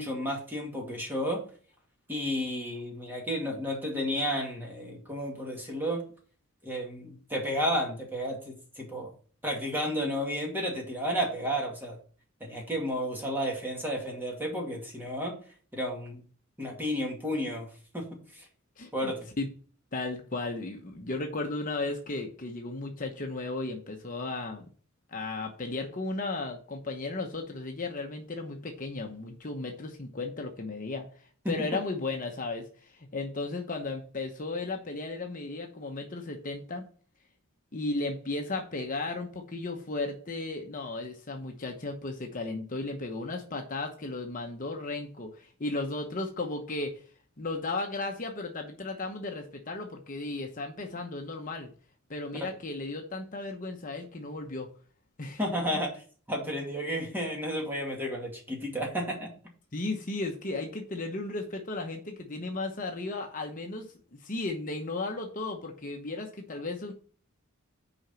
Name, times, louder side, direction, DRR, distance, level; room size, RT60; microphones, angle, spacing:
voice 1, 0.0-1.4 2.1-6.0 6.6-9.1 9.4-12.0 12.4-15.4 15.7-16.2 16.6-17.7 17.9-18.0 18.3-18.5 18.9-19.3 31.4-31.7 52.3-52.5 55.4-55.9 56.3-59.3, equal, 10° right, -1 dB, 2.3 m, -32 dB
voice 2, 18.8-19.5 19.9-24.7 25.1-31.1 31.5-36.8 37.7-47.0 47.4-51.7 52.1-54.7 55.2-55.8 56.5-56.6 59.7-63.8 64.1-66.9, left 2 dB, 40° left, 3 dB, 1.0 m, -35 dB
6.3 x 5.0 x 5.6 m, 0.42 s
head